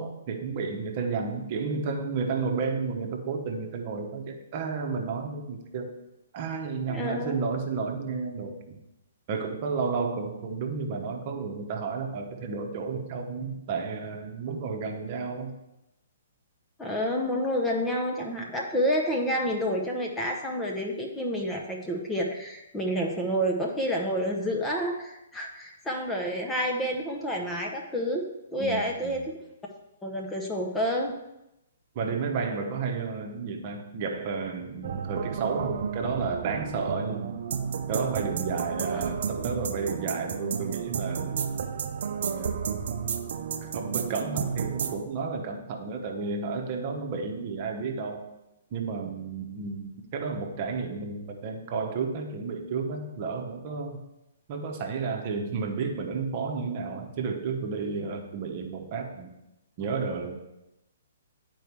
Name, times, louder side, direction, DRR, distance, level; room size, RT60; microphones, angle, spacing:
voice 1, 0.0-5.9 6.3-8.8 9.3-15.5 28.6-29.2 31.9-37.4 37.9-41.4 42.2-42.8 43.6-48.3 48.7-54.0 54.5-59.3 59.8-60.4, right 4 dB, 40° right, 3 dB, 1.0 m, -32 dB
voice 2, 6.9-7.4 16.8-29.3 30.0-31.1 38.9-39.5, equal, 10° left, 0 dB, 0.8 m, -29 dB
sound 1, 34.8-45.0, right 7 dB, 55° right, 0.5 m, -32 dB
9.3 x 4.6 x 4.6 m, 0.89 s
figure-of-eight pair, 120°, 0 cm